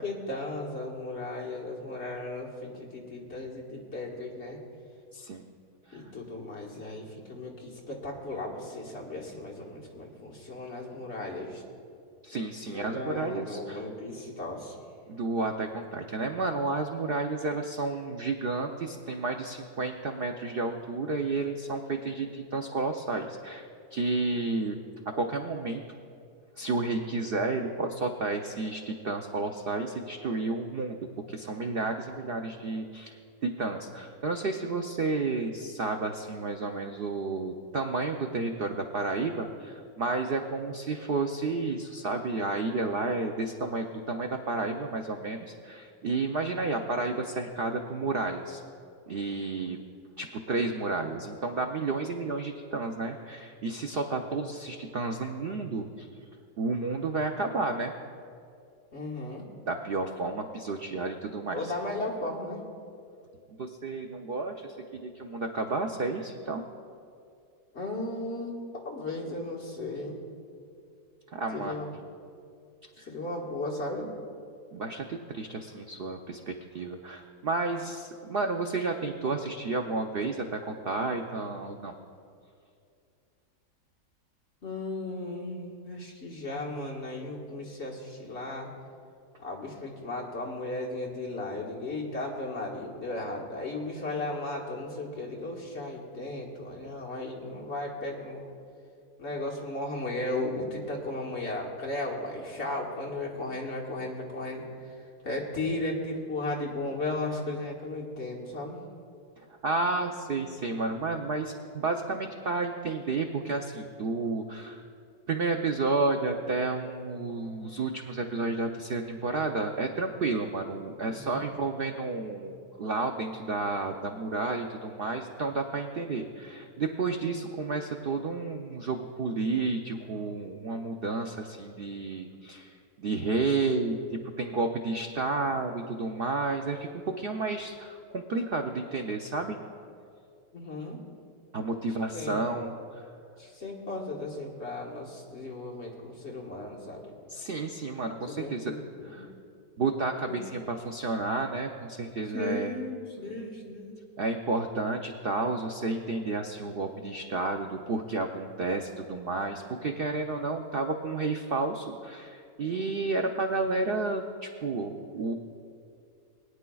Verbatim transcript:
Então, as muralhas, as muralhas feitas de titãs e de pedras, né? Sim. E tudo mais. E aí fica meio que espetacular você saber assim mais ou menos como é que funciona as muralhas. Sim, sim, as muralhas E tal. do Attack on Titan, né, mano? As muralhas, elas são gigantes, tem mais de cinquenta metros de altura e eles são feitos de titãs colossais, que a qualquer momento, se o rei quiser, ele pode soltar esses titãs colossais e destruir o mundo, porque são milhares e milhares de titãs. Eu não sei se você sabe, assim, mais ou menos o tamanho do território da Paraíba, mas é como se fosse isso, sabe? A ilha lá é desse tamanho, do tamanho da Paraíba, mais ou menos. E imagina aí, a Paraíba cercada por muralhas. E, tipo, três muralhas. Então dá milhões e milhões de titãs, né? E se soltar todos esses titãs no mundo, o mundo vai acabar, né? Uhum. Da pior forma, pisotear e tudo mais. Ou da melhor forma, né? Você não gosta? Você queria que o mundo acabasse? É isso, então? Hum, talvez, eu não sei. Ah, mano, Seria, seria uma boa, sabe? bastante triste assim sua perspectiva. Mas, mano, você já tentou assistir alguma vez Attack on Titan ou não? Hum, acho que já, mano. Aí eu comecei a assistir lá. Ah, o bicho meio que matou a mulherzinha de lá. Eu digo, eita, Ave Maria, deu errado. Aí o bicho vai lá, mata, não sei o que. Eu digo, oxe, aí dentro, não, aí não vai, pega um negócio, morre a mulher, o titã come a mulher, creu, vai, tchau. Quando vai correndo, vai correndo, vai correndo. É tiro, é tiro, porrada de bomba, é umas coisas aí que eu não entendo, sabe? Ah, sei, sei, mano. Mas, mas basicamente para entender, porque assim, do primeiro episódio até os últimos episódios da terceira temporada é tranquilo, mano. É só envolvendo um- lá dentro da, da muralha e tudo mais, então dá para entender. Depois disso começa todo um, um jogo político, uma mudança assim de, de rei, tipo, tem golpe de estado e tudo mais. Aí fica um pouquinho mais complicado de entender, sabe? Uhum. A motivação. Sim. Acho que isso é importante, assim, para nosso desenvolvimento como ser humano, sabe? Sim, sim, mano, com Você tem certeza. que. Botar a cabecinha para funcionar, né? Com certeza é, Sim, sim, sim. é importante e tal, você entender assim o golpe de Estado, do porquê acontece e tudo mais. Porque querendo ou não, tava com um rei falso e era pra galera, tipo, o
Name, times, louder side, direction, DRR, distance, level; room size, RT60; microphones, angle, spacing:
voice 1, 0.0-4.6 5.9-11.6 12.7-14.8 58.9-59.5 61.5-62.6 67.7-68.6 68.8-70.2 71.5-71.9 73.1-74.1 84.6-88.7 89.4-98.4 99.2-105.0 105.2-108.8 120.9-121.4 135.5-135.6 140.5-141.0 142.1-142.4 143.4-147.2 148.3-149.3 150.3-150.6 152.3-153.9, left 2 dB, 45° left, -3 dB, 1.7 m, -35 dB
voice 2, 5.1-5.5 5.9-6.0 12.2-13.8 15.1-24.8 25.1-25.8 26.6-31.0 31.3-33.2 33.4-48.6 49.1-49.8 50.2-56.1 56.6-57.9 59.7-61.6 63.6-66.6 71.3-71.8 73.0-73.1 74.7-81.9 109.6-114.8 115.3-134.0 134.4-139.6 141.5-143.1 147.3-148.7 149.0-149.3 149.8-152.8 154.2-165.3, right 3 dB, 80° right, 4 dB, 0.5 m, -31 dB
21.5 x 9.5 x 2.3 m, 2.4 s
omnidirectional pair, 1.7 m